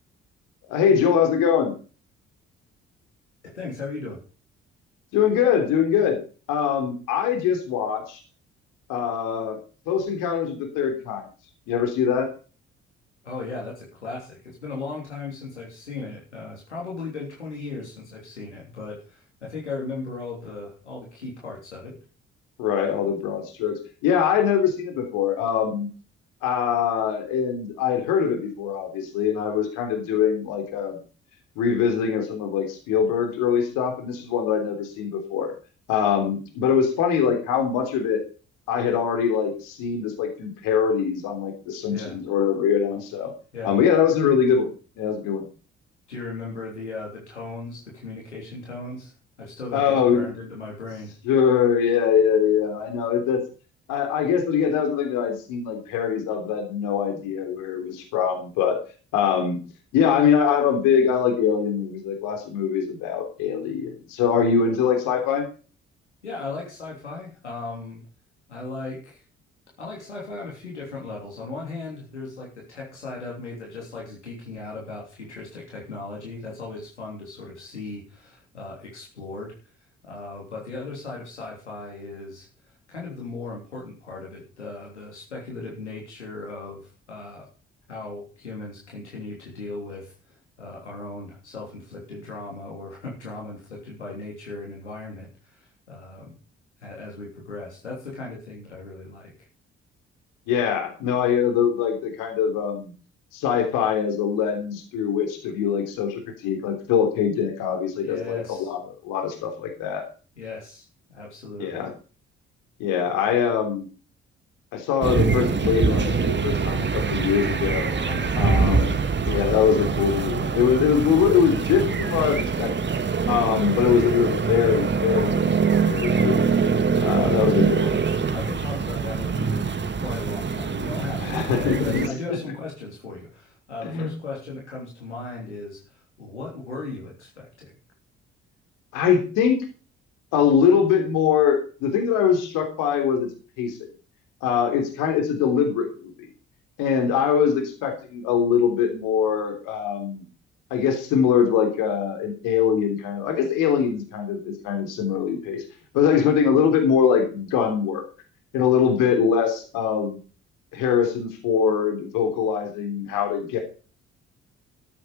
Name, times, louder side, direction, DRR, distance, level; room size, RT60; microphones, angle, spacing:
voice 1, 0.7-1.8 5.1-6.2 6.5-8.2 8.9-9.6 9.9-11.3 11.7-12.3 22.6-25.9 26.4-31.0 31.6-35.5 35.9-38.2 38.7-43.3 43.6-45.5 49.7-50.2 51.3-53.4 53.9-58.8 59.1-59.6 59.9-65.5 100.5-102.9 103.3-110.1 111.6-111.9 112.8-113.9 114.7-118.0 118.4-119.0 119.3-122.7 123.3-127.9 131.2-132.4 133.8-134.1 138.9-139.6 140.3-143.3 143.6-143.8 144.4-146.3 146.8-150.3 150.7-155.6 155.9-158.0 158.5-160.2 160.7-163.6, left 7 dB, 70° left, 4 dB, 3.4 m, -23 dB
voice 2, 3.4-4.2 13.2-21.9 41.9-42.2 43.5-43.7 46.1-49.1 49.4-51.1 66.2-68.1 68.5-69.2 69.8-79.5 80.0-82.5 82.9-87.5 87.9-96.3 96.8-99.3 108.0-108.7 110.4-111.8 118.0-119.0 128.3-137.8, left 3 dB, 90° left, -2 dB, 3.3 m, -37 dB
sound 1, 115.0-132.1, right 5 dB, 30° right, 1.5 m, -24 dB
13.0 x 8.8 x 5.5 m, 0.36 s
figure-of-eight pair, 45°, 34 cm